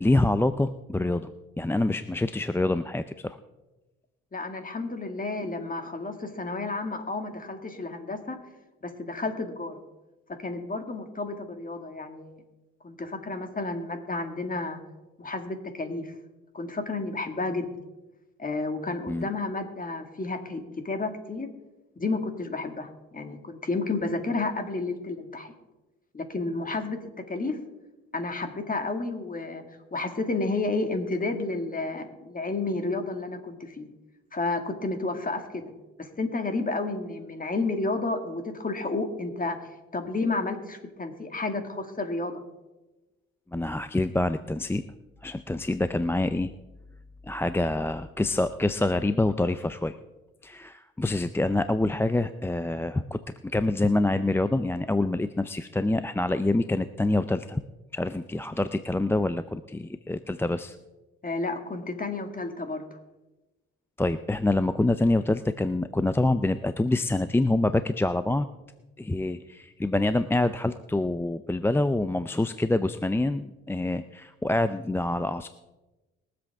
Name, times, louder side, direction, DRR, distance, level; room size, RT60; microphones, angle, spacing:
voice 1, 0.0-1.3 1.6-3.4 19.1-19.3 43.5-44.8 45.2-46.5 47.2-50.0 50.4-57.6 57.9-60.8 64.0-68.5 69.0-75.5, left 2 dB, 10° left, 11 dB, 0.5 m, -26 dB
voice 2, 4.3-8.4 8.8-9.8 10.4-12.4 12.8-14.8 15.2-16.1 16.5-17.7 18.4-21.5 22.0-25.5 26.1-27.0 27.3-27.6 28.1-29.6 29.9-33.9 34.3-35.7 36.0-39.6 39.9-42.4 61.2-62.8, left 3 dB, 30° left, 6 dB, 2.1 m, -31 dB
22.5 x 7.8 x 3.6 m, 1.1 s
supercardioid pair, 65°, 30 cm